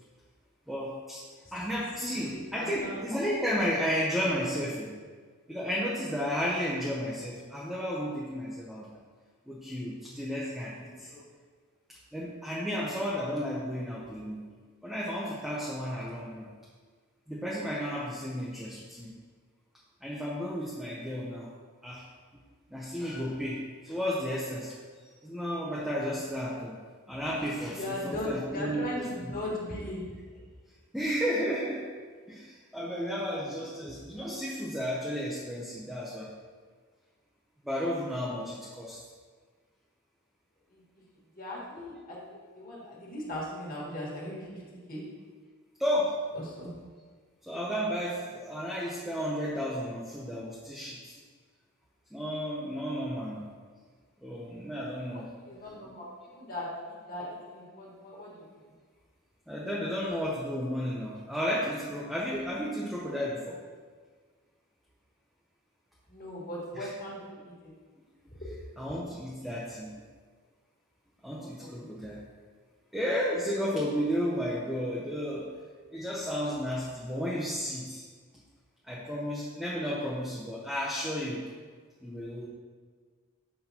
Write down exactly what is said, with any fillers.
But I never see. I think there's any time I, I enjoy myself. eh, Because I noticed that I hardly enjoy myself. I've never really taken myself out like, okay, today let's go and eat. Then, and me, I'm someone that don't like going out alone. But now if I want to tag someone along now, the person might not have the same interest with me. And if I'm going with my girl now, ah, now see me go pay. So what's the essence? It's not better I just start and I pay for You food. are not. You are trying Sometimes to not be. I mean, now it's just as you know, seafoods are actually expensive. That's why. But I don't even know how much it costs. They are actually. I think the one the least I've seen in Abuja is like maybe fifty k Top. or so. So I can buy f- and I spend hundred thousand on food that will still shit. It's no, no, no, man. Oh, me, I don't know. Okay, it's not normal. People that eat that eating it. What what, what do you think? I think they don't know what to do with money now. I like to eat cro- Have you have you eaten crocodile before? No, but Western people eat it. I want to eat that thing. I want to eat crocodile. Yeah, say God forbid. Oh my God. Oh, it just sounds nasty. But when you see it, I promise. Let me not promise you, but I assure you, you will.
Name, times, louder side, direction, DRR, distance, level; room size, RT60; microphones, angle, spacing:
voice 1, 0.7-1.2 1.5-4.9 5.5-8.9 9.5-11.1 12.1-14.4 14.8-16.5 17.3-19.1 20.0-21.5 21.8-22.0 22.7-24.7 25.2-26.7 27.1-29.4 30.9-31.9 32.3-36.3 37.6-39.0 45.8-46.2 47.4-51.2 52.1-53.5 54.2-55.3 59.5-63.6 66.7-66.9 68.8-70.0 71.2-72.2 72.9-75.5 75.9-78.0 78.8-81.5 82.0-82.5, equal, ahead, -6 dB, 0.6 m, -33 dB
voice 2, 2.0-3.0 10.9-11.2 27.7-30.1 40.7-40.8 41.3-44.6 44.9-45.0 46.3-46.7 55.1-56.1 56.3-58.4 66.1-67.2 67.4-67.5 68.4-68.5 71.4-71.9, left 1 dB, 40° left, -6 dB, 1.7 m, -38 dB
7.8 x 5.5 x 2.8 m, 1.5 s
head